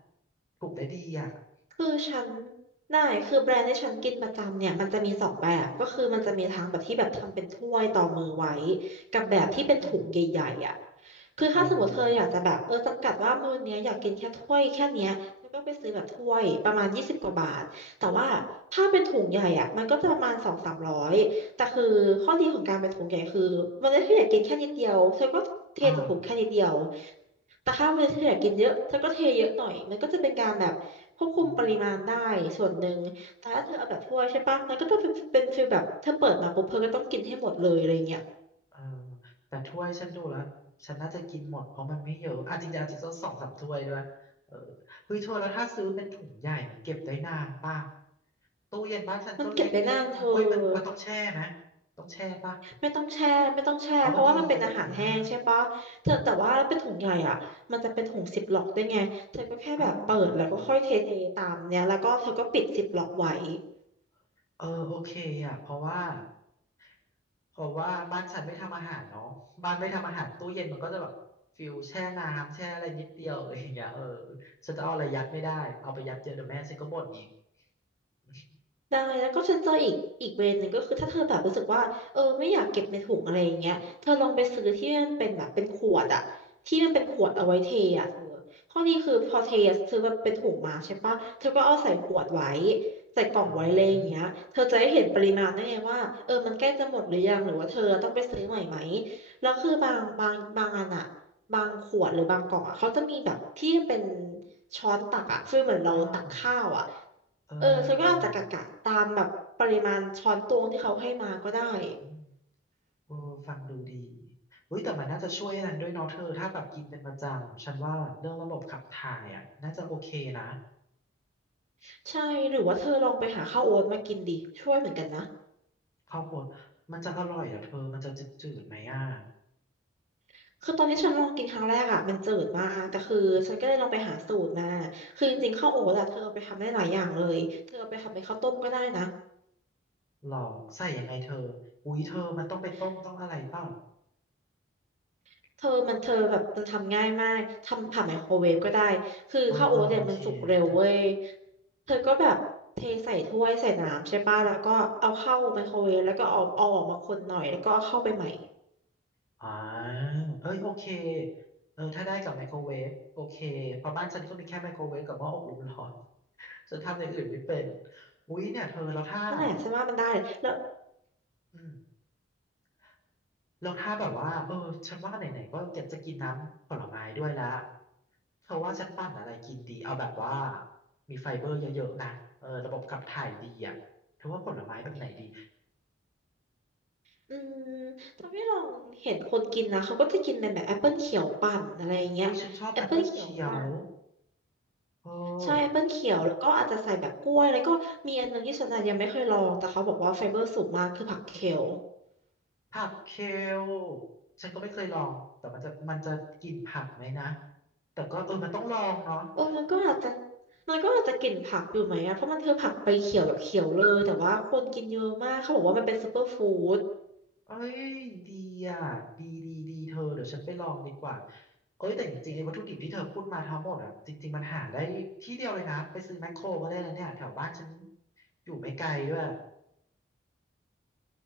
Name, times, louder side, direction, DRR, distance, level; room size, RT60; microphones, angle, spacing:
voice 1, 0.6-1.3 9.3-9.9 11.5-12.2 25.8-26.2 31.4-31.5 32.0-32.2 38.7-39.2 39.5-40.5 40.8-47.9 48.7-51.5 52.0-52.6 54.0-55.3 59.7-60.6 64.6-66.2 66.8-66.9 67.5-71.1 71.6-77.3 78.3-78.4 93.7-94.1 105.9-106.4 107.5-108.3 112.0-112.3 113.1-120.6 121.8-121.9 126.1-129.3 133.3-133.4 140.2-141.5 141.8-143.7 149.5-150.7 159.4-161.2 161.8-162.9 163.2-165.9 166.4-169.5 171.5-171.8 172.8-172.9 173.6-177.7 178.5-180.6 181.1-182.1 182.4-183.7 184.2-185.5 192.2-193.9 195.0-195.6 202.7-204.0 204.4-207.3 208.0-209.3 217.5-221.5 221.8-227.9 228.5-229.4, equal, 20° left, 0 dB, 6.6 m, -36 dB
voice 2, 1.8-2.5 2.9-10.7 11.1-15.3 15.5-18.4 18.7-25.4 25.8-27.1 27.7-30.7 31.2-38.2 49.4-50.8 52.9-63.6 78.9-79.9 80.2-86.2 86.7-88.4 88.7-92.8 93.2-101.0 101.5-104.4 104.7-106.0 106.3-106.8 107.6-109.3 109.6-112.0 121.9-125.3 130.6-139.1 145.6-151.3 151.9-152.4 152.8-158.4 169.3-170.6 187.3-192.3 192.9-193.6 195.4-201.8 209.4-210.2 210.7-216.8, right 1 dB, 40° right, 5 dB, 3.8 m, -26 dB
28.0 x 11.0 x 9.9 m, 0.76 s
head